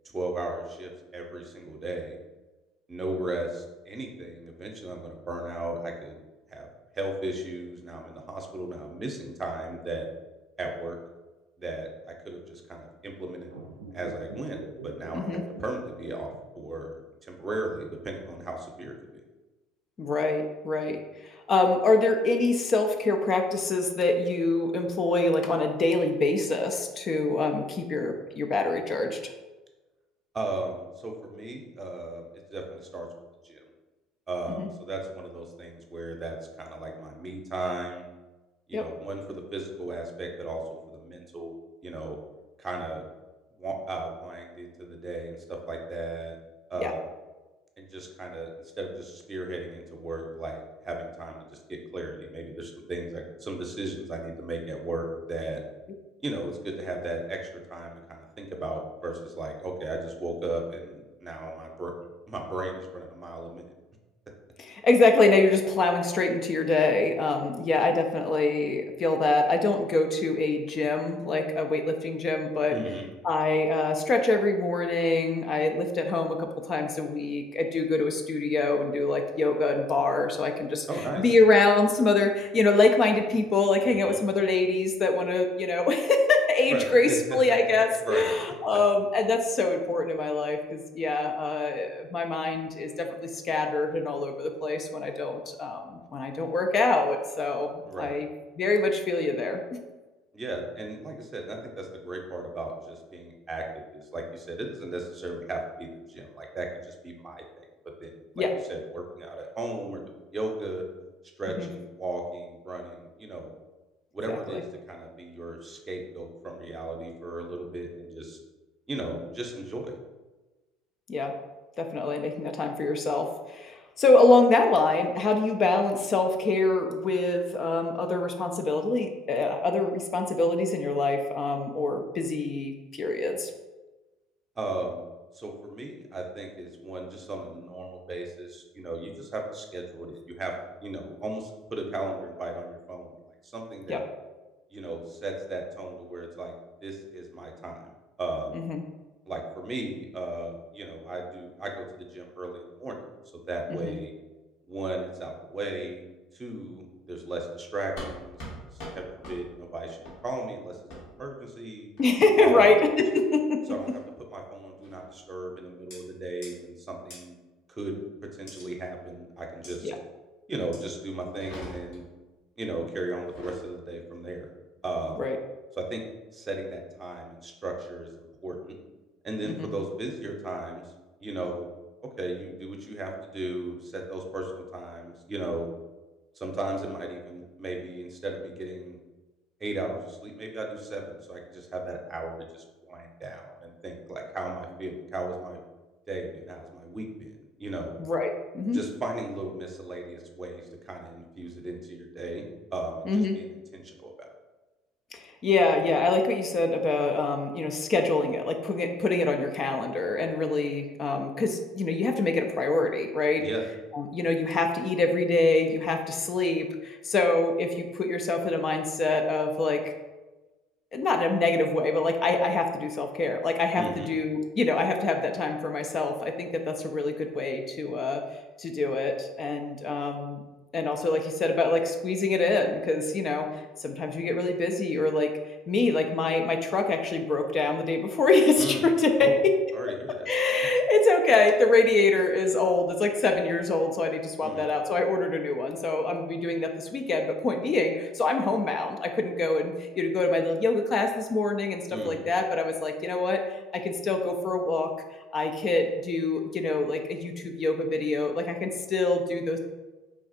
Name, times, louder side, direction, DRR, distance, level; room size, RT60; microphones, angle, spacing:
voice 1, 0.0-2.2 2.9-6.2 6.5-6.7 6.9-10.1 10.6-11.0 11.6-13.5 13.9-16.3 16.6-17.0 17.3-19.2 30.3-33.1 33.4-33.6 34.3-38.0 38.7-41.5 41.8-42.2 42.6-43.0 43.6-46.4 46.7-47.0 47.8-48.5 48.8-55.6 56.2-57.4 57.7-61.9 62.3-63.7 72.7-73.0 80.9-81.2 83.8-84.2 86.7-87.4 88.0-88.3 97.8-98.2 100.3-107.7 108.0-108.1 108.4-110.0 110.3-110.8 111.4-113.5 114.1-118.4 118.9-120.0 134.6-135.0 135.3-140.5 140.8-143.2 143.4-144.0 144.7-147.9 148.2-148.6 149.3-153.0 153.3-154.1 154.7-156.0 156.3-158.7 158.9-160.8 161.1-161.9 162.4-162.8 163.7-164.0 164.3-167.4 167.7-168.0 168.4-169.9 170.5-172.0 172.6-174.5 174.8-175.2 175.8-176.0 176.3-178.8 179.2-180.8 181.2-181.7 182.2-185.7 186.4-189.0 189.6-195.6 196.1-198.0 198.7-202.5 202.7-204.3 213.3-213.6 223.8-224.1 238.6-238.8 239.2-239.4 239.7-240.3 244.4-244.7 251.9-252.2, right 2 dB, 30° right, 2 dB, 0.8 m, -36 dB
sound 1, 13.4-16.9 17.1-17.2, right 4 dB, 90° right, 0.4 m, -43 dB
voice 2, 20.0-21.0 21.5-29.2 34.5-34.7 38.7-38.9 46.8-46.9 64.6-72.8 73.2-80.9 81.2-98.3 98.6-99.6 108.4-108.5 111.6-111.7 114.3-114.6 121.1-121.3 121.8-133.5 143.9-144.0 148.5-148.8 153.7-153.9 162.0-163.6 169.8-170.0 175.2-175.4 179.5-179.7 198.0-198.8 203.1-203.3 205.1-213.5 213.9-219.9 220.9-228.2 228.6-230.4 230.7-233.5 233.8-235.3 235.7-239.5 240.3-254.9 255.3-259.6, left 3 dB, 40° left, 4 dB, 0.5 m, -25 dB
sound 2, 158.0-158.1 158.4-158.5 158.8-158.9 159.2-159.4 160.0-160.2 160.9-161.0 162.0-162.3 162.9-163.2 163.7-164.0 164.8-165.1 165.9-166.0 166.4-166.5 167.1-167.2 168.5-168.6 169.6-169.8 170.7-170.9 171.3-172.0 173.2-173.6, left 1 dB, 75° left, 1.5 m, -42 dB
3.4 x 2.4 x 4.1 m, 1.2 s
hypercardioid pair, 70°, 0 cm